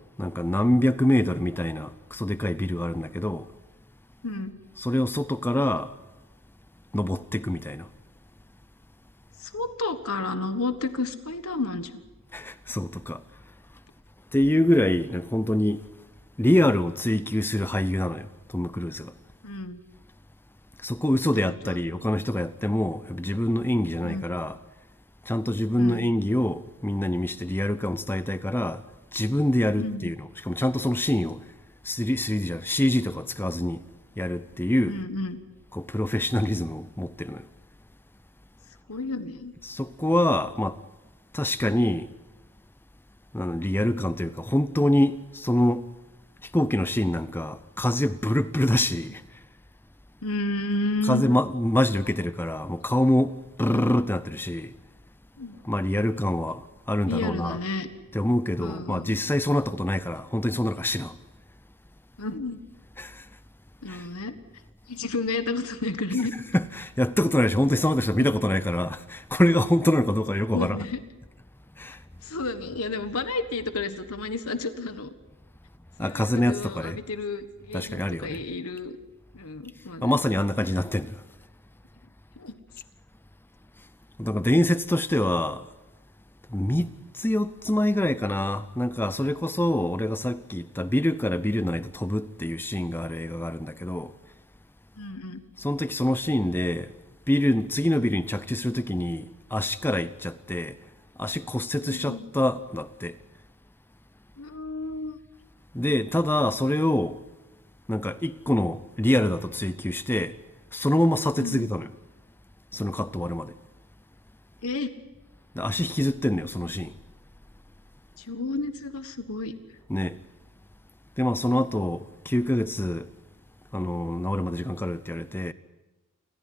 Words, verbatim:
なんか何百メートルみたいなクソでかいビルがあるんだけど、うん、それを外から登ってくみたいな。外から登ってくスパイダーマンじゃん。そうとかっていうぐらいなんか本当にリアルを追求する俳優なのよ、トム・クルーズが、うん、そこを嘘であったり他の人がやってもやっぱ自分の演技じゃないから、うん、ちゃんと自分の演技をみんなに見せてリアル感を伝えたいから自分でやるっていうの、うん、しかもちゃんとそのシーンを スリーディー じゃ シージー とか使わずにやるっていう、うんうん、こうプロフェッショナリズムを持ってるのよ。すごいよね。そこはまあ確かにリアル感というか、本当にその飛行機のシーンなんか風ブルブルだし、うーん風、ま、マジで受けてるからもう顔もブルルルってなってるし、まあリアル感はあるんだろうなって思うけど、うん、まあ実際そうなったことないから本当にそうなのか知らん。うん。なるほどね。自分がやったことないからね。やったことないし本当にそうなった人見たことないからこれが本当なのかどうかよくわからん。そうだね。いやでもバラエティーとかですとたまにさちょっとあのあ風のやつとかで確かにあるよね。いる、うんまあ、まさにあんな感じになってんだよ。なんか伝説としてはみっつよっつまえぐらいかな。なんかそれこそ俺がさっき言ったビルからビルの間飛ぶっていうシーンがある映画があるんだけど、うんうん、その時そのシーンでビル次のビルに着地する時に足から行っちゃって足骨折しちゃったんだって。でただそれをなんか一個のリアルだと追求してそのまま撮影続けたのよ、そのカット終わるまで。え足引きずってんのよそのシーン。情熱がすごいね。でまあその後きゅうかげつあの治るまで時間かかるって言われて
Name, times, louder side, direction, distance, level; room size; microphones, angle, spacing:
voice 1, 0.2-3.5 4.8-5.9 6.9-7.9 12.3-13.2 14.3-15.8 16.4-18.3 18.5-19.1 20.8-24.6 25.3-28.8 29.1-31.4 31.8-33.8 34.2-35.0 35.7-37.4 39.6-40.8 41.3-42.1 43.3-45.9 46.5-49.2 51.0-54.7 55.6-56.6 56.9-57.6 58.1-61.2 63.0-63.2 63.9-64.0 66.5-70.8 71.8-72.0 76.0-77.0 77.7-78.4 80.0-81.1 84.2-85.7 86.5-94.1 95.6-96.9 97.3-100.8 101.2-103.2 105.7-107.2 107.9-110.3 110.7-111.9 112.7-113.5 115.5-116.9 119.9-120.2 121.2-123.1 123.7-125.5, left 1 dB, 10° left, 0.7 m, -25 dB
voice 2, 9.4-12.0 19.4-19.8 21.4-22.0 24.0-24.2 25.8-26.0 29.8-30.1 34.9-35.4 38.9-39.5 50.2-51.2 53.7-53.9 55.4-55.6 57.1-57.9 58.6-59.2 62.2-62.6 63.8-64.4 64.9-66.3 68.2-68.3 70.5-71.0 72.2-75.1 76.0-79.0 79.3-80.2 82.4-82.5 95.0-95.4 101.8-102.3 104.4-105.2 111.4-111.7 114.6-114.9 118.2-119.5, left 2 dB, 80° left, 1.5 m, -31 dB
29.0 x 14.5 x 9.5 m
head